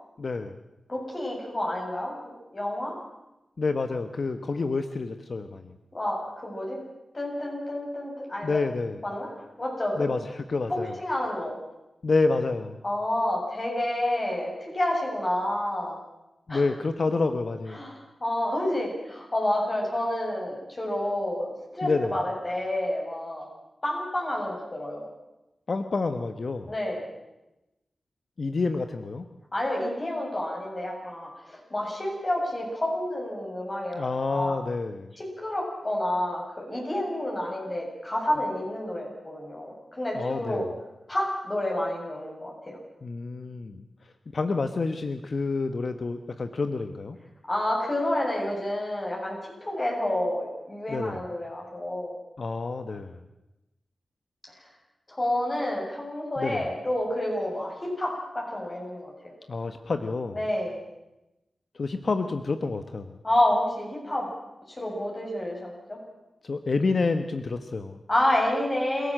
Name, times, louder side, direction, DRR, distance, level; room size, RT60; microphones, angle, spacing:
voice 1, 0.2-0.5 3.6-5.8 8.4-9.0 10.0-11.0 12.0-12.8 16.5-17.8 21.8-22.2 25.7-26.7 28.4-29.3 33.9-35.1 40.1-40.7 43.0-43.8 44.3-47.2 50.9-51.2 52.4-53.2 56.4-56.7 59.5-60.4 61.7-63.2 66.4-68.0, left 3 dB, 60° left, 8 dB, 1.2 m, -28 dB
voice 2, 0.9-3.0 5.9-6.8 7.1-8.6 9.0-9.3 9.6-10.0 11.0-11.5 12.8-16.0 16.5-16.6 17.7-23.4 23.8-25.1 26.7-27.1 29.5-34.6 35.2-36.4 36.7-40.7 41.1-42.8 47.5-52.1 55.1-59.1 60.3-60.8 63.2-64.3 64.8-66.0 68.1-69.1, left 1 dB, 35° left, -2 dB, 7.4 m, -29 dB
28.5 x 13.0 x 7.6 m, 0.97 s
cardioid pair, 55°, 0 cm